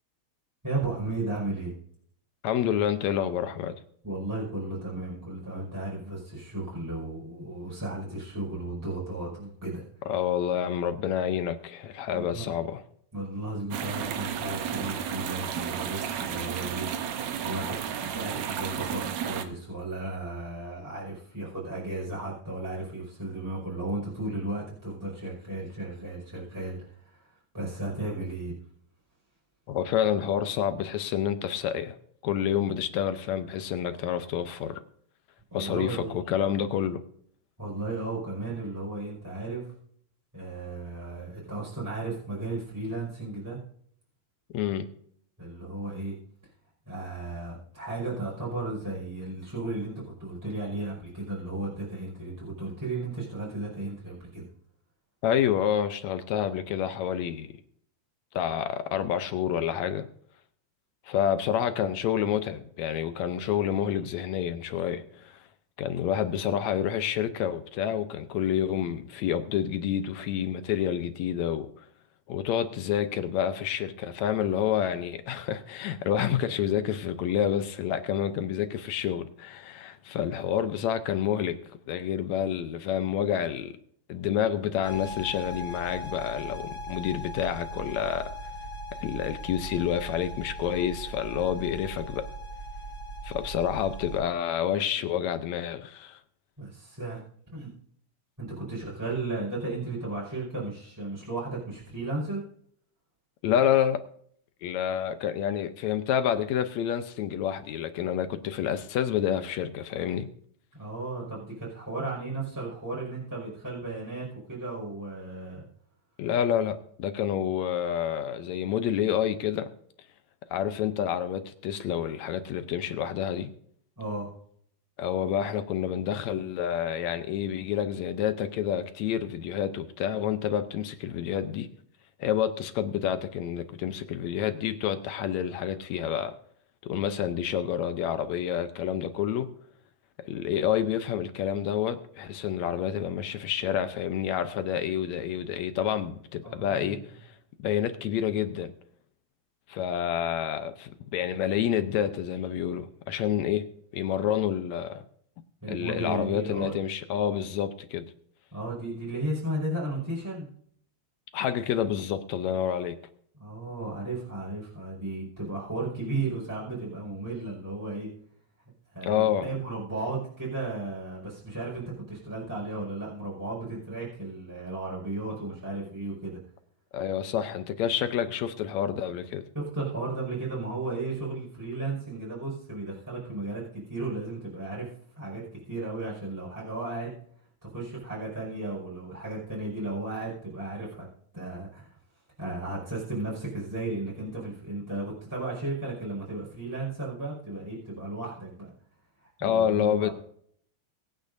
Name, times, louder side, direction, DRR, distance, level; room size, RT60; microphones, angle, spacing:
voice 1, 0.6-1.8 4.0-9.9 12.1-12.5 13.1-16.9 17.4-26.8 27.0-27.2 27.5-28.5 35.5-36.2 37.6-39.6 40.3-43.6 45.4-46.2 46.9-54.4 96.6-97.2 97.5-97.7 98.4-102.4 110.7-115.6 124.0-124.3 146.4-147.0 155.6-156.8 158.5-160.5 163.4-168.1 168.9-176.4 179.5-184.9 185.2-187.1 187.7-191.1 191.3-192.0 192.4-198.7 199.4-200.1, right 2 dB, 5° right, -6 dB, 5.3 m, -34 dB
voice 2, 2.4-3.8 10.1-12.8 29.7-32.0 32.2-34.8 35.5-37.0 44.5-44.9 55.2-57.5 58.3-60.1 61.1-65.4 65.8-71.7 72.3-81.6 81.9-83.7 84.1-88.3 88.9-92.3 93.2-96.2 103.4-104.0 104.6-110.3 116.2-119.7 120.5-123.5 125.0-131.7 132.2-136.4 136.8-139.5 140.2-147.1 147.6-148.7 149.7-153.7 153.9-155.0 155.7-158.0 161.3-162.9 169.0-169.5 176.9-179.4 199.4-200.1, left 10 dB, 75° left, 10 dB, 2.1 m, -28 dB
sound 1, 13.7-19.5, right 9 dB, 75° right, 2.1 m, -33 dB
sound 2, 84.8-94.2, equal, 45° left, 3.7 m, -39 dB
23.5 x 9.0 x 2.7 m, 0.63 s
omnidirectional pair, 3.3 m